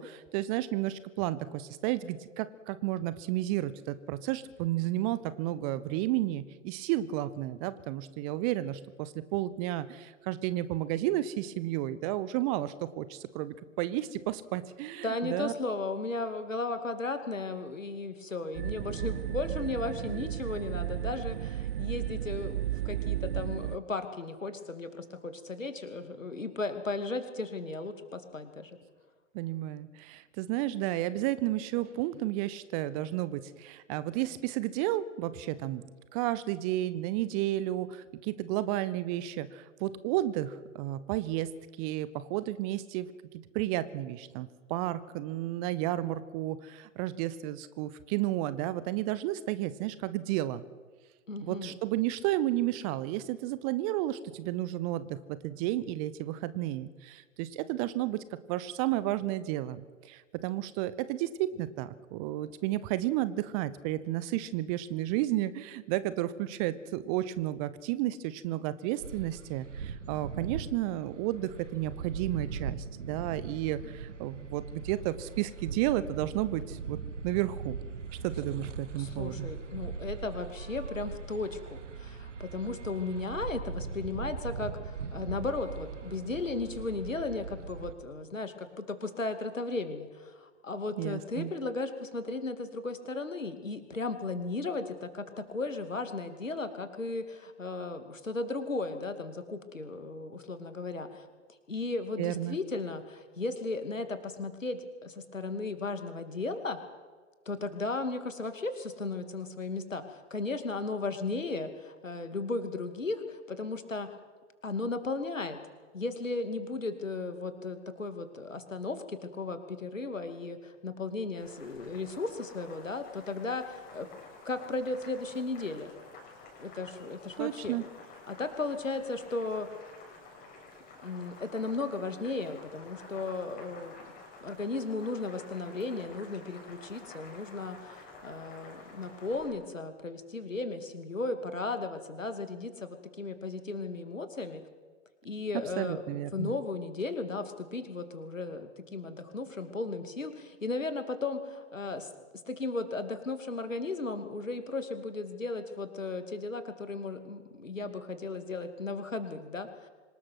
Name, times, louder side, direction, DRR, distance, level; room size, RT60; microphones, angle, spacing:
voice 1, 0.0-15.5 29.3-35.9 36.1-41.5 41.8-43.1 43.5-50.6 51.4-77.0 77.2-77.8 78.2-79.5 91.0-91.5 102.2-102.6 127.4-127.8 145.8-146.5, right 14 dB, 30° right, 16 dB, 0.9 m, -32 dB
voice 2, 15.0-28.7 51.3-51.8 79.0-101.3 101.7-106.8 107.5-114.1 114.6-115.6 115.9-124.1 124.4-125.9 126.6-127.8 128.3-129.7 131.0-134.1 134.4-144.6 145.2-152.1 152.5-159.9, left 3 dB, 80° left, 8 dB, 2.6 m, -35 dB
sound 1, 18.5-23.8, right 13 dB, 50° right, 0.5 m, -34 dB
sound 2, 69.0-87.9, right 5 dB, 70° right, 1.5 m, -40 dB
Boiling, 121.3-139.5, left 3 dB, 20° left, 7.5 m, -51 dB
25.5 x 19.0 x 6.2 m, 1.5 s
figure-of-eight pair, 105°, 38 cm